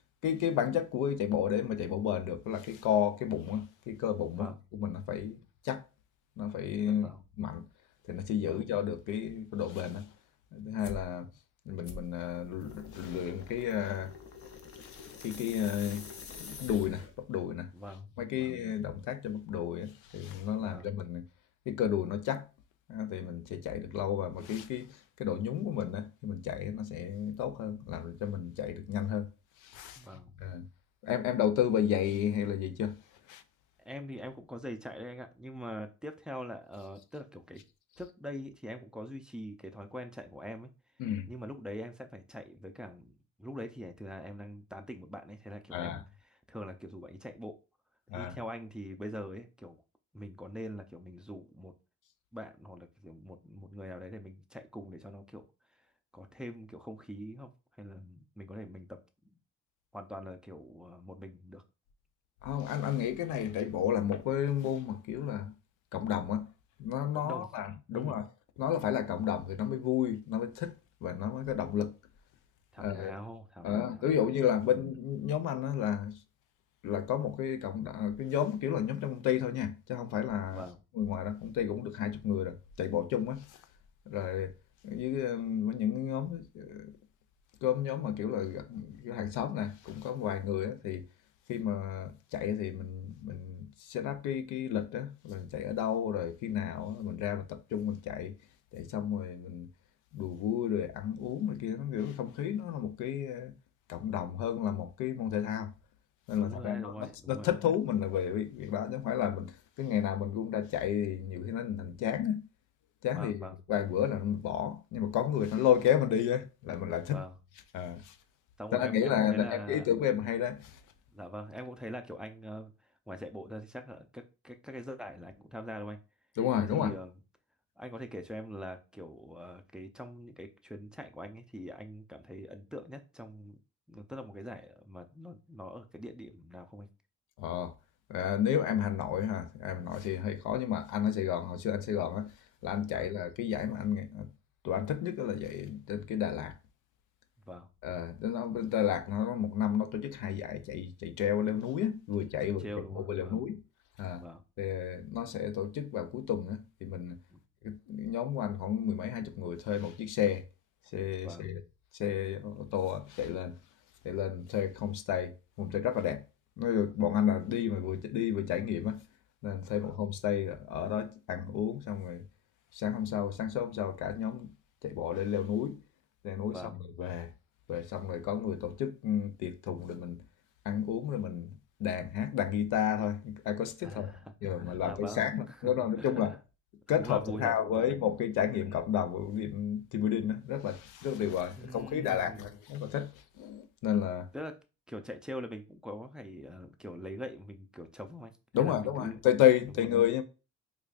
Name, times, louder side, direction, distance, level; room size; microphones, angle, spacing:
voice 1, 0.2-5.8 6.4-7.1 7.4-7.7 8.1-10.1 10.5-11.3 11.7-14.1 14.8-16.1 16.4-17.7 18.2-21.3 21.7-22.5 22.9-24.9 25.2-29.3 29.6-30.0 30.4-30.7 31.0-33.0 33.3-33.4 41.0-41.3 45.7-46.0 48.1-48.4 62.4-65.5 65.9-66.5 66.8-68.3 68.6-70.8 71.0-71.9 72.8-73.1 73.6-76.2 76.8-80.6 81.0-83.5 84.1-84.5 84.8-86.9 87.6-91.0 91.5-98.3 98.7-99.7 100.1-103.5 103.9-105.7 106.3-109.5 109.8-112.4 113.0-117.2 117.7-118.1 118.7-120.8 126.4-127.0 137.4-137.7 138.1-142.3 142.6-144.3 144.6-146.5 147.8-152.7 153.0-153.6 154.0-154.2 154.6-157.2 157.6-160.4 160.9-161.6 162.0-163.6 164.0-166.2 166.6-169.0 169.4-172.2 172.7-174.5 174.8-175.8 176.2-176.6 177.0-177.3 177.7-180.2 180.7-181.5 181.8-186.4 186.9-193.1 193.4-194.3 198.5-200.2, left 10 dB, 90° left, 0.5 m, -32 dB
voice 2, 6.9-7.2 8.4-8.6 17.7-18.5 20.6-20.9 30.0-30.3 33.9-37.6 38.0-40.7 41.3-43.1 43.4-46.0 46.3-47.6 48.1-49.8 50.1-51.7 52.3-55.5 56.1-57.5 57.8-59.0 59.2-59.4 59.9-61.6 67.1-67.5 67.9-68.2 72.7-74.1 80.5-80.8 106.4-107.5 113.1-113.5 117.1-117.3 118.6-119.9 121.1-122.7 123.1-126.0 126.7-127.1 127.8-133.6 133.9-136.9 142.9-143.1 147.5-147.7 152.6-153.4 154.1-154.4 157.3-157.4 161.2-161.5 169.7-170.0 176.4-176.8 183.8-184.3 184.6-186.4 187.0-187.9 191.0-191.1 191.5-192.5 194.3-194.6 194.9-199.2 199.8-199.9, equal, 5° right, 0.4 m, -44 dB
sound 1, 10.8-11.1 11.8-17.3, left 4 dB, 50° left, 0.6 m, -47 dB
4.9 x 2.4 x 2.4 m
cardioid pair, 90°, 30 cm